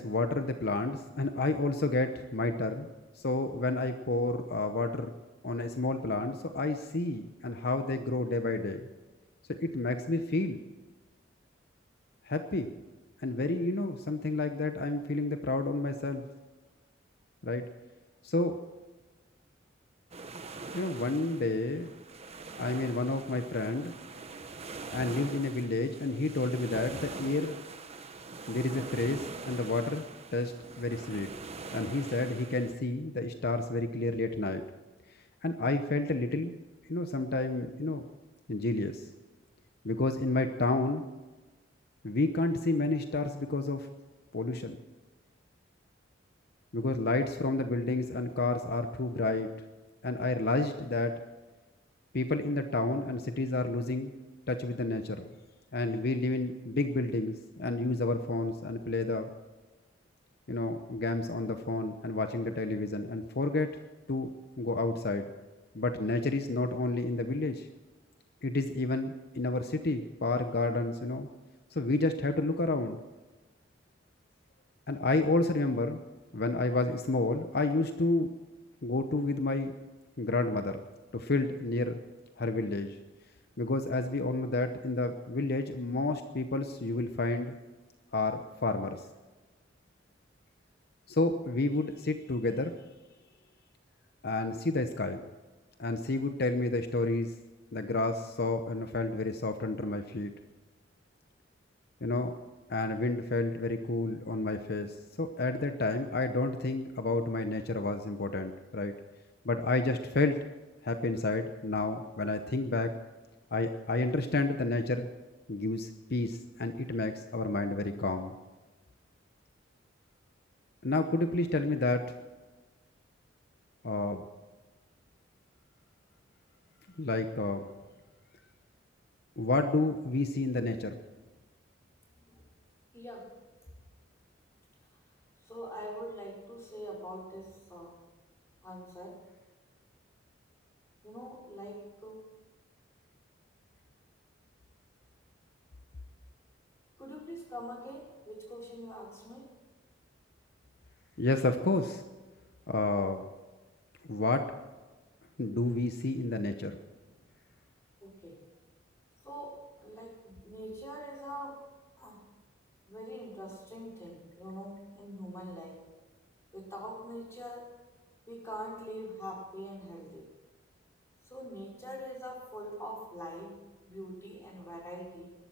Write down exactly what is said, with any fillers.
water the plants, and I also get my turn. So when I pour uh, water on a small plant, so I see and how they grow day by day. So it makes me feel happy and very, you know, something like that. I'm feeling the proud on myself, right? So, you know, one day, I mean, one of my friend and lived in a village, and he told me that the air there is a phrase and the water tastes very sweet. And he said he can see the stars very clearly at night. And I felt a little, you know, sometime, you know, jealous, because in my town we can't see many stars because of pollution, because lights from the buildings and cars are too bright. And I realized that people in the town and cities are losing touch with the nature, and we live in big buildings and use our phones and play the, you know, games on the phone and watching the television and forget to go outside. But nature is not only in the village, it is even in our city park gardens, you know. So we just have to look around. And I also remember when I was small, I used to go to with my grandmother to field near her village, because as we all know that in the village most peoples you will find are farmers. So we would sit together and see the sky, and she would tell me the stories. The grass saw and felt very soft under my feet, you know, and wind felt very cool on my face. So at that time I don't think about my nature was important, right? But I just felt happy inside. Now when I think back, i i understand the nature gives peace and it makes our mind very calm. Now could you please tell me that uh, like uh, what do we see in the nature? Yeah, so I would like to say about this uh, answer. You know, like uh, could you please come again? Which question you asked me? Yes, of course. uh, what do we see in the nature? Okay. So, like, nature is a uh, very interesting thing, you know, in human life. Without nature, we can't live happy and healthy. So, nature is a full of life, beauty, and variety.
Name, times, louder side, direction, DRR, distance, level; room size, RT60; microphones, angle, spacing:
voice 1, 0.0-2.9 3.1-5.1 5.4-8.8 9.6-10.6 12.2-12.7 13.2-16.2 17.4-17.6 18.2-18.6 20.7-21.9 22.6-23.9 24.9-27.6 28.5-30.0 30.3-31.3 31.7-34.6 35.1-36.6 36.9-38.1 38.5-39.1 39.8-41.0 42.0-43.9 44.3-44.8 46.7-49.5 50.0-51.2 52.1-54.1 54.5-55.3 55.7-59.3 60.5-63.7 64.1-65.3 65.7-67.7 68.4-71.3 71.7-73.0 74.9-76.0 76.3-78.3 78.8-79.7 80.2-80.8 81.1-82.0 82.4-83.0 83.6-87.6 88.1-89.1 91.1-92.8 94.2-95.2 95.8-97.3 97.7-100.3 102.0-102.4 102.7-108.9 109.4-110.4 110.8-112.9 113.5-115.1 115.5-118.3 120.8-122.2 123.8-124.3 127.0-127.7 129.4-131.0 151.2-152.0 152.7-153.2 154.1-154.5 155.4-156.8, left 2 dB, 60° left, 7 dB, 0.9 m, -30 dB
sound 1, 20.1-32.8, right 3 dB, 35° right, 1.1 m, -44 dB
voice 2, 132.9-133.3 135.4-137.9 138.6-139.2 141.0-142.3 147.0-149.5 158.0-158.4 159.2-161.6 162.0-162.2 162.9-165.8 166.5-167.7 168.3-170.3 171.2-173.6 173.8-175.3, equal, 15° left, -2 dB, 4.9 m, -44 dB
21.0 x 12.0 x 4.4 m, 1.2 s
head